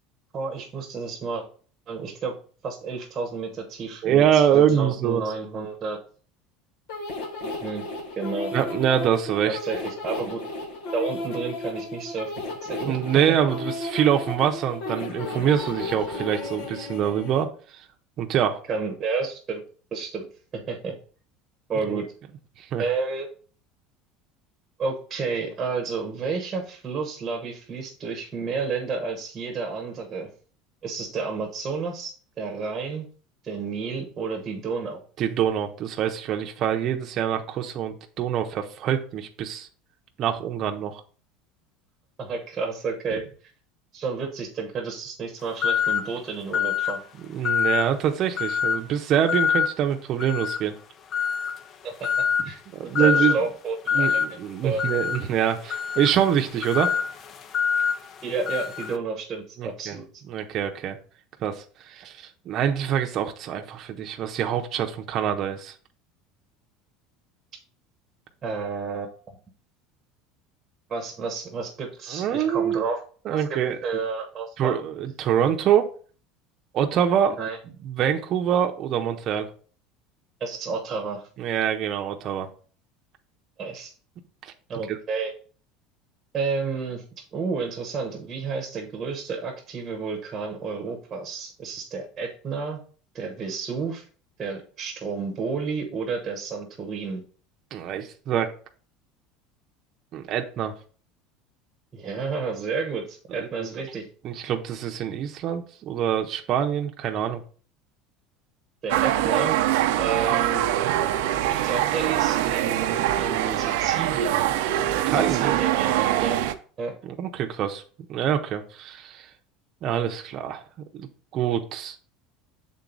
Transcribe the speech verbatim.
Oh, ich musste das mal, ich glaube fast elftausend Meter tief. Ja, irgendwie so. neunhundert. Hm, genau. Ja, ja, da hast du recht. Aber gut, da unten drin kann ich nicht surfen tatsächlich. Nee, aber du bist viel auf dem Wasser und dann informierst du dich auch vielleicht so ein bisschen darüber. Und ja. Kann, ja, das stimmt. Das stimmt. Voll gut. ähm, okay, also, welcher Fluss, Labi, fließt durch mehr Länder als jeder andere? Ist es der Amazonas, der Rhein, der Nil oder die Donau? Die Donau, das weiß ich, weil ich fahre jedes Jahr nach Kosovo und die Donau verfolgt mich bis nach Ungarn noch. Ah, krass, okay. Schon witzig, dann könntest du das nächste Mal vielleicht mit dem Boot in den Urlaub fahren. Ja, tatsächlich. Also bis Serbien könnte ich damit problemlos gehen. Dein Schlauchboot. Ja, ist schon wichtig, oder? Ja, ja, die Donau stimmt. Okay, absolut. Okay, okay. Krass. Nein, die Frage ist auch zu einfach für dich, was die Hauptstadt von Kanada ist. Äh, was, was, was gibt's? Ich komme drauf. Was Okay. gibt, äh, Auswahl? Tor Toronto, Ottawa, Nein, Vancouver oder Montreal? es ist Ottawa. Ja, genau, Ottawa. Nice. Okay. Okay. Ähm, uh, interessant. Wie heißt der größte aktive Vulkan Europas? Ist es der Ätna, der Vesuv, der Stromboli oder der Santorin? Ich sag Ätna. Ja, sehr gut. Ätna ist richtig. Ich glaube, das ist in Island oder Spanien, keine Ahnung. Der Ätna, ähm, ich glaube, der ist in, in Sizilien. Italien. Sizilien, ja. Ja. Okay, krass. Ja, okay. Ja, alles klar. Gut.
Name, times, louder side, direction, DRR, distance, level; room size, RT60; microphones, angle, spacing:
voice 1, 0.3-1.4 1.9-2.3 2.6-6.0 7.4-7.9 8.1-8.5 9.7-10.4 10.9-12.4 12.7-12.9 13.3-13.4 18.7-19.6 19.9-20.3 20.5-20.9 21.7-22.1 22.8-23.3 24.8-30.3 30.8-33.1 33.4-35.0 42.2-43.3 43.9-47.0 51.8-52.1 52.4-54.4 54.6-54.8 58.2-60.0 68.4-69.1 70.9-73.0 73.3-74.8 77.4-77.6 80.4-81.2 83.6-83.9 84.7-85.3 86.3-87.0 87.3-92.8 93.1-94.0 94.4-97.2 101.9-104.1 108.8-109.6 109.9-110.7 111.4-114.4 115.1-116.4 116.8-116.9, right 4 dB, 20° right, 1 dB, 1.0 m, -31 dB
voice 2, 4.0-5.2 8.5-9.6 12.9-17.5 18.2-18.6 21.9-22.0 22.6-22.8 35.2-39.7 40.2-41.0 47.2-50.7 52.7-53.4 53.9-56.9 59.6-60.0 60.3-61.0 61.4-65.7 72.1-72.8 73.2-73.8 74.6-75.9 76.7-77.4 77.8-79.5 81.4-82.5 84.4-84.5 84.9-85.0 97.7-98.5 100.1-100.7 103.4-103.7 104.2-107.4 114.8-115.7 117.0-117.8 118.1-119.3 119.8-120.6 120.9-121.1 121.3-121.9, right 9 dB, 35° right, 4 dB, 0.7 m, -25 dB
sound 1, 6.9-17.4, left 2 dB, 65° left, 1.1 m, -34 dB
sound 2, 45.6-46.1 46.5-47.0 47.4-47.9 48.4-48.8 49.3-49.7 50.2-50.6 51.1-51.6 52.0-52.5 52.9-53.4 53.9-54.3 54.8-59.0, left 7 dB, 30° left, 0.4 m, -25 dB
sound 3, 108.9-116.5, right 13 dB, 80° right, 0.5 m, -23 dB
7.4 x 3.8 x 3.9 m, 0.41 s
cardioid pair, 170°, 0 cm